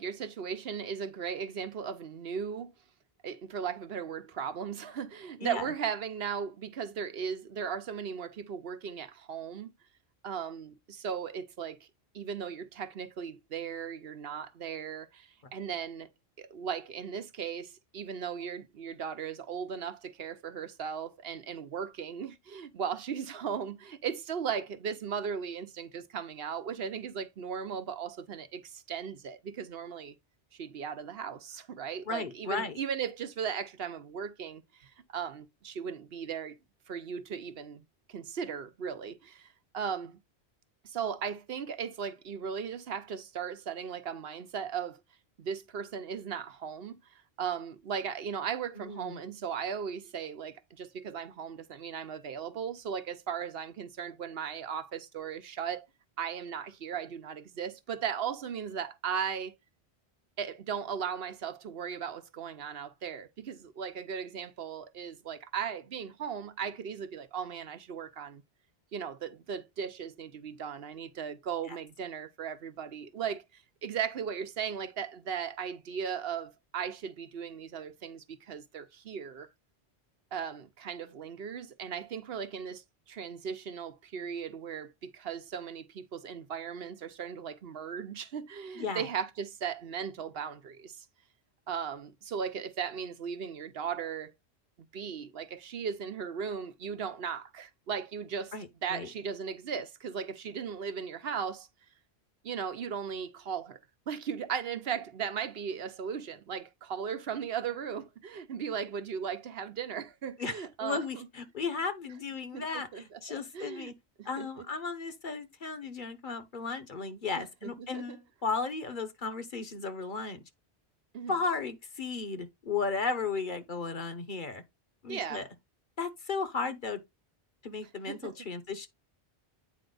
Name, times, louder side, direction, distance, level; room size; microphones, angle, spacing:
voice 1, 0.0-2.7 3.2-9.7 10.2-11.9 12.1-16.1 16.4-30.2 30.5-36.6 36.9-40.2 40.8-45.0 45.4-55.9 56.2-59.5 60.4-68.4 68.9-79.5 80.3-91.1 91.7-94.3 94.9-98.5 98.8-101.7 102.4-103.8 104.1-111.3 112.5-113.2 113.5-113.9 114.2-114.6 117.3-118.2 121.1-121.4 125.1-125.5 128.1-128.3, right 7 dB, 65° right, 1.1 m, -37 dB
voice 2, 32.1-32.8 48.8-49.2 71.7-71.8 88.7-89.1 98.5-99.1 110.4-113.9 114.2-120.4 121.3-124.6 125.0-125.5 126.0-127.0 127.6-128.9, left 4 dB, 50° left, 1.1 m, -35 dB
8.5 x 4.4 x 4.0 m
omnidirectional pair, 1.1 m